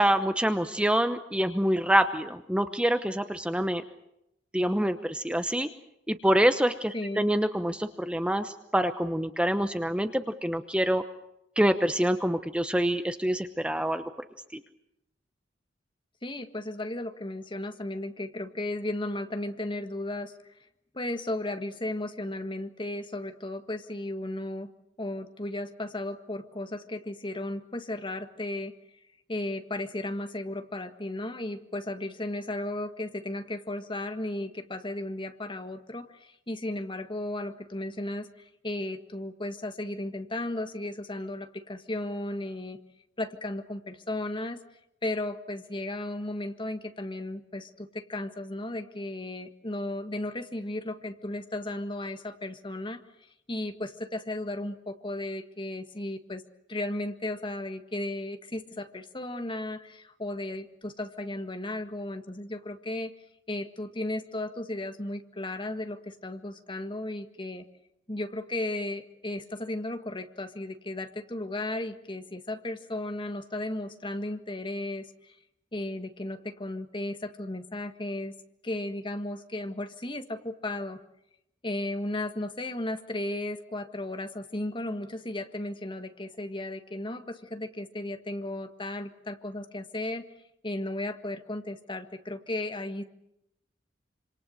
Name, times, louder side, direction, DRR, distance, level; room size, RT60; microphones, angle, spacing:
voice 1, 0.0-3.8 4.5-5.7 6.1-11.0 11.6-14.0 14.5-14.6, right 1 dB, 5° right, 9 dB, 0.9 m, -26 dB
voice 2, 16.2-20.3 20.9-24.7 25.0-28.7 29.3-42.8 43.2-44.6 45.0-53.0 53.5-56.4 56.7-63.1 63.5-67.7 68.1-75.4 75.7-78.3 78.6-81.0 81.6-90.2 90.6-93.0, left 1 dB, 25° left, 8 dB, 1.7 m, -35 dB
26.5 x 26.5 x 6.6 m, 0.81 s
head